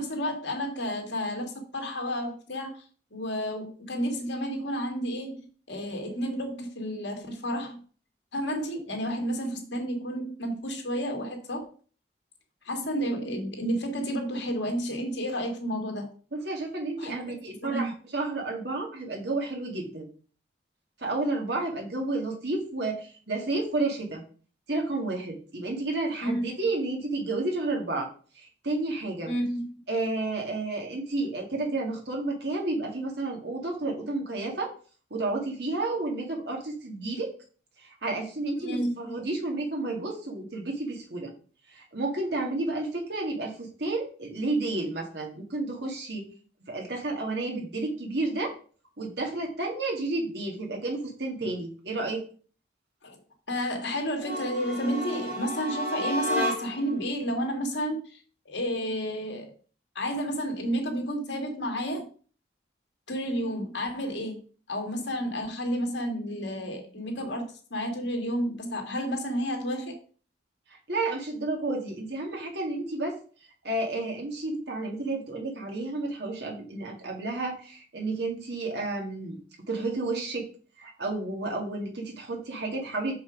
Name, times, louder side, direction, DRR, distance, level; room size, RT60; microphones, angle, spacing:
voice 1, 0.0-2.8 3.1-5.4 5.7-7.8 8.3-11.6 12.7-16.1 17.0-17.9 26.2-26.5 29.3-29.7 38.6-39.2 53.0-53.2 53.5-58.2 58.5-59.5 60.0-62.1 63.1-64.4 64.7-69.9, equal, 75° left, 3 dB, 2.0 m, -31 dB
voice 2, 16.3-20.1 21.0-24.2 24.7-29.3 29.9-34.7 35.1-37.3 37.8-41.3 41.7-46.3 46.7-48.6 49.0-52.2 70.7-73.2 73.6-79.4 79.7-80.5 80.8-83.2, right 2 dB, 65° right, 1 dB, 2.0 m, -31 dB
sound 1, 54.2-56.9, equal, 10° right, 2.9 m, -31 dB
6.1 x 5.3 x 5.0 m, 0.41 s
head